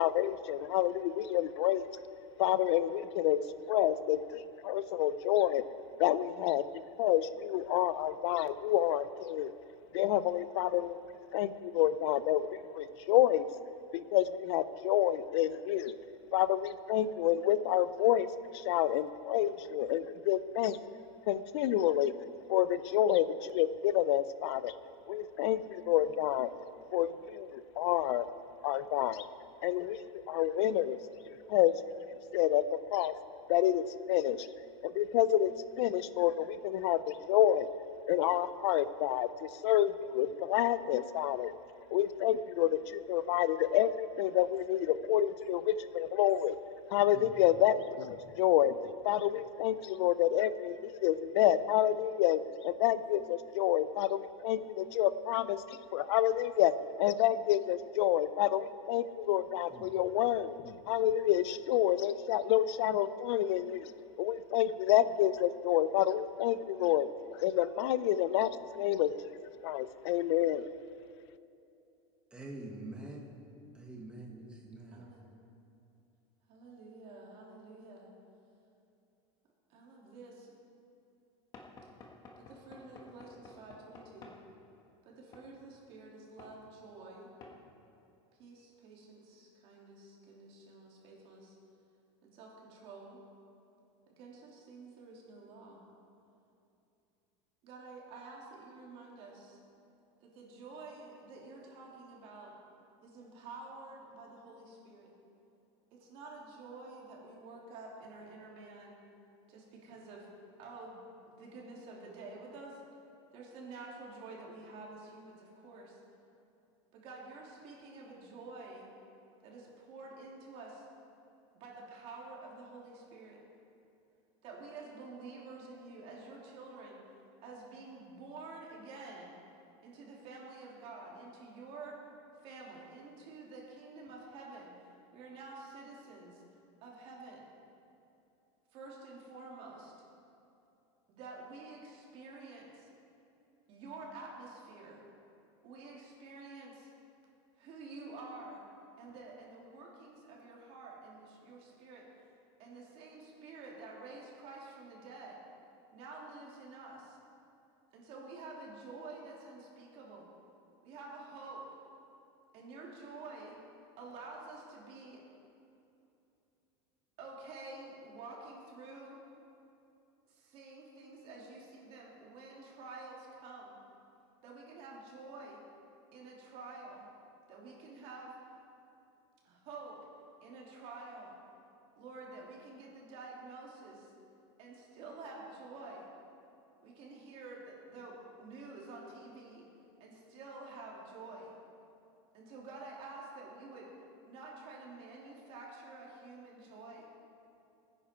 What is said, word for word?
salvation. Hallelujah. We embrace, Father, and we can express the deep personal joy that we have because you are our God. You are our King. Dear Heavenly Father, we thank you, Lord God, that we rejoice because we have joy in you. Father, we thank you, and with our voice we shout and praise you, and we give thanks continually for the joy that you have given us, Father. We thank you, Lord God, for you are our God. And we are winners because you said at the cross that it is finished. And because it is finished, Lord, we can have the joy in our heart, God, to serve you with gladness, Father. We thank you, Lord, that you provided everything that we need according to your riches and glory. Hallelujah. That gives us joy. Father, we thank you, Lord, that every need is met. Hallelujah. And that gives us joy. Father, we thank you that you're a promise keeper. Hallelujah. And that gives us joy. Father, we thank you, Lord God, for your word. Hallelujah. It's sure. No, sh- no shadow of turning in you. But we thank you. That gives us joy. Father, we thank you, Lord, in the mighty and the matchless name of Jesus Christ. Amen. Amen. Amen. Amen. Hallelujah, hallelujah. I love this. But the fruit of the Galatians five twenty-two. But the fruit of the Spirit is love, joy, peace, patience, kindness, goodness, gentleness, faithfulness, and self-control. Against such things there is no law. God, I, I ask that you remind us that the joy that you're talking about is empowered by the Holy Spirit. It's not a joy that we work up in our inner man just because of, oh, the goodness of the day. With those, there's the natural joy that we have as humans, of course. But God, you're speaking of a joy that is poured into us by the power of the Holy Spirit. That we as believers in you, as your children, as being born again into the family of God, into your family, into the kingdom of heaven, we are now citizens of heaven. First and foremost, that we experience your atmosphere. We experience who you are and the and the workings of your heart and the, your spirit, and the same spirit that raised Christ from the dead now lives in us. And so we have a joy that's unspeakable. We have a hope, and your joy allows us to be okay walking through, seeing things as you see them when trials come, that we can have joy in a trial, that we can have hope in a trial, Lord, that we can get the diagnosis and still have joy. We can hear the, the news on T V and still have joy. And so, God, I ask that we would not try to manufacture a human joy,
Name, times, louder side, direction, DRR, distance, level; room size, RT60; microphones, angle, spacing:
voice 1, 0.0-1.9 2.4-3.4 3.7-5.7 6.0-6.6 7.0-9.5 9.9-11.0 11.3-13.5 13.9-15.9 16.3-18.3 18.5-20.8 21.3-22.1 22.5-24.7 25.1-26.5 26.9-28.3 28.6-29.3 29.6-31.0 31.5-31.8 32.3-33.1 33.5-34.5 34.8-35.5 35.8-37.7 38.1-41.5 41.9-46.6 46.9-55.6 55.9-56.7 57.0-63.9 64.2-69.3 69.6-70.7, left 12 dB, 70° left, 15 dB, 0.6 m, -28 dB
voice 2, 72.3-73.2 73.7-75.0, right 2 dB, 5° right, 0 dB, 1.6 m, -46 dB
voice 3, 74.9-75.4 76.5-78.1 79.7-80.5 82.4-84.3 85.0-87.3 88.4-91.5 92.2-93.2 94.1-95.8 97.6-99.6 100.2-102.6 103.0-105.1 105.9-109.0 109.5-110.3 110.6-111.0 111.3-112.8 113.3-116.0 116.9-118.9 119.4-120.8 121.5-123.4 124.4-127.0 127.4-129.4 129.8-132.0 132.4-134.7 135.1-136.4 136.8-137.5 138.7-139.9 141.1-142.9 143.7-145.0 145.6-146.9 147.6-148.6 149.0-152.1 152.6-155.4 155.9-157.2 157.9-160.3 160.8-161.7 162.5-163.6 164.0-165.2 167.2-169.2 170.3-173.8 174.4-175.6 176.1-177.1 177.5-178.4 179.4-180.0 180.4-181.3 182.0-184.1 184.6-186.1 186.8-189.6 190.0-191.6 192.3-193.9 194.2-197.1, right 3 dB, 40° right, -2 dB, 3.1 m, -49 dB
Knock / Wood, 81.5-84.4 85.3-85.5 86.4-86.6 87.4-87.6, left 3 dB, 25° left, 1.4 m, -53 dB
22.0 x 9.8 x 4.5 m, 2.7 s
supercardioid pair, 165°, 15 cm